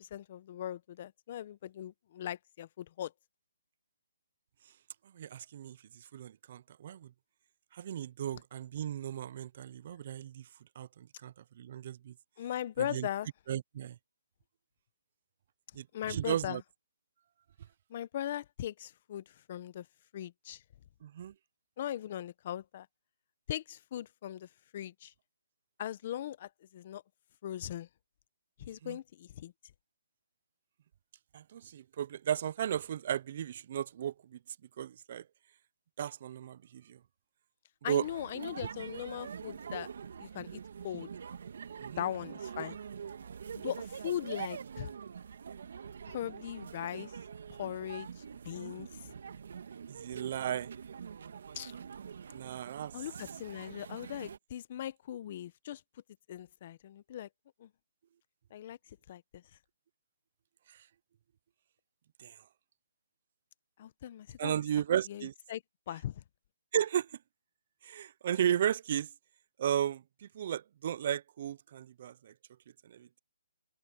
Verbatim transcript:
percent of the world do that. Not everybody who likes their food hot. Why were you asking me if it is food on the counter? Why would having a dog and being normal mentally, why would I leave food out on the counter for the longest bit? My And you're brother, a good guy. It, my he does that. brother, my brother takes food from the fridge. Mm-hmm. Not even on the counter. Takes food from the fridge. As long as it is not frozen, he's Mm-hmm. going to eat it. I don't see a problem. There's some kind of food I believe you should not work with because it's like that's not normal behavior. I But know, I know there's some normal foods that you can eat cold. That one is fine. But food like probably rice, porridge, beans. it's a lie. Nah, I'll look at that's him like that. I'll be like, this microwave, just put it inside. And he'll be like, "Mm-mm, I likes it like this." damn. I'll tell him, I said, And on that's the ah, reverse you're a case, psychopath. on the reverse case, um, people like don't like cold candy bars like chocolates and everything.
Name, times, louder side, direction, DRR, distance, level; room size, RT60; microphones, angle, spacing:
voice 1, 0.0-3.1 12.4-13.3 15.9-16.6 17.9-19.9 20.1-20.6 21.8-22.9 23.5-25.1 25.8-27.0 27.4-27.9 28.6-29.5 37.8-39.9 40.2-41.1 42.0-42.8 43.6-44.9 46.1-47.1 47.6-49.1 51.5-51.7 52.9-55.8 56.3-57.3 57.6-57.7 58.5-58.8 59.1-59.4 63.8-64.6 65.1-65.6 65.9-66.2, left 11 dB, 35° left, 1.0 m, -39 dB
voice 2, 5.1-7.1 7.7-10.5 10.8-12.1 12.9-13.1 13.5-14.0 15.7-16.6 21.0-21.3 28.8-29.0 31.3-34.4 34.8-35.2 36.0-37.0 37.9-38.0 41.8-42.1 49.9-50.7 52.3-52.9 60.7-60.8 62.2-62.4 64.4-65.3 66.7-67.1 67.8-69.1 69.6-72.3 72.8-73.1, right 10 dB, 40° right, 0.6 m, -35 dB
sound 1, 38.0-54.4, right 7 dB, 60° right, 2.1 m, -45 dB
open air
hypercardioid pair, 165°, 0 cm